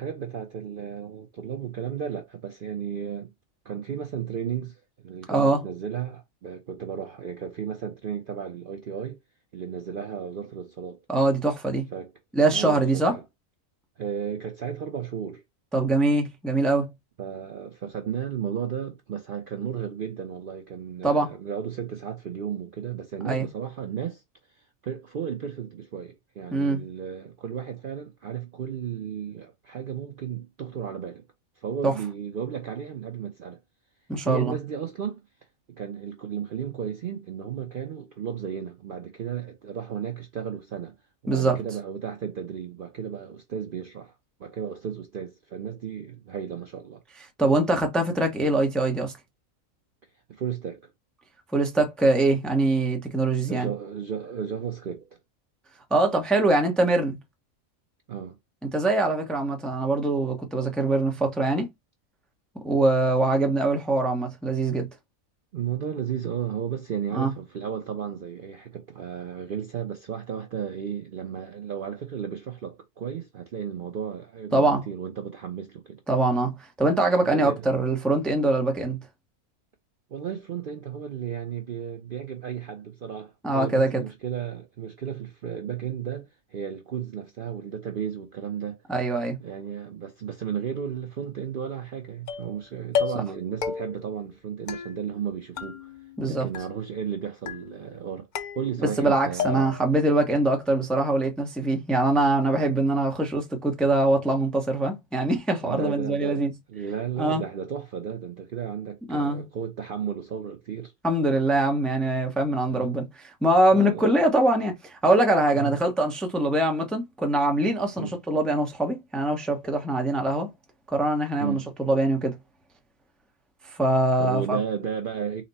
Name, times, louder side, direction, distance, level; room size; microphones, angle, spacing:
voice 1, 0.0-3.3 3.6-9.2 9.5-11.0 11.9-12.1 12.5-13.2 14.0-15.4 17.2-24.2 24.5-31.2 31.6-33.6 34.2-35.2 35.7-40.9 41.2-44.1 44.4-47.0 50.3-50.9 53.5-55.1 58.1-58.4 65.5-76.0 77.3-77.7 80.1-88.8 89.4-95.9 96.2-98.3 98.5-99.7 105.6-110.9 112.7-113.0 113.7-114.1 115.6-115.8 118.0-118.2 121.4-121.7 124.2-125.4, right 8 dB, 55° right, 0.6 m, -34 dB
voice 2, 5.3-5.6 11.1-11.8 12.3-13.1 15.7-16.9 21.0-21.3 23.2-23.5 26.5-26.8 31.8-31.9 34.1-34.5 41.3-41.6 47.4-49.1 51.5-53.7 55.9-57.2 58.6-61.7 62.6-64.9 67.1-67.3 74.5-74.8 76.1-79.0 83.4-84.0 88.9-89.4 96.2-96.5 99.0-106.5 107.2-107.4 109.1-109.4 111.0-120.5 120.9-122.3 123.6-124.6, right 2 dB, ahead, 0.5 m, -23 dB
african finger piano, 92.3-92.6 92.9-93.4 93.6-94.1 94.7-95.3 95.6-96.2 96.5-97.1 97.5-98.0 98.4-99.1 99.4-99.9, left 7 dB, 70° left, 0.4 m, -32 dB
4.1 x 2.0 x 4.0 m
omnidirectional pair, 1.4 m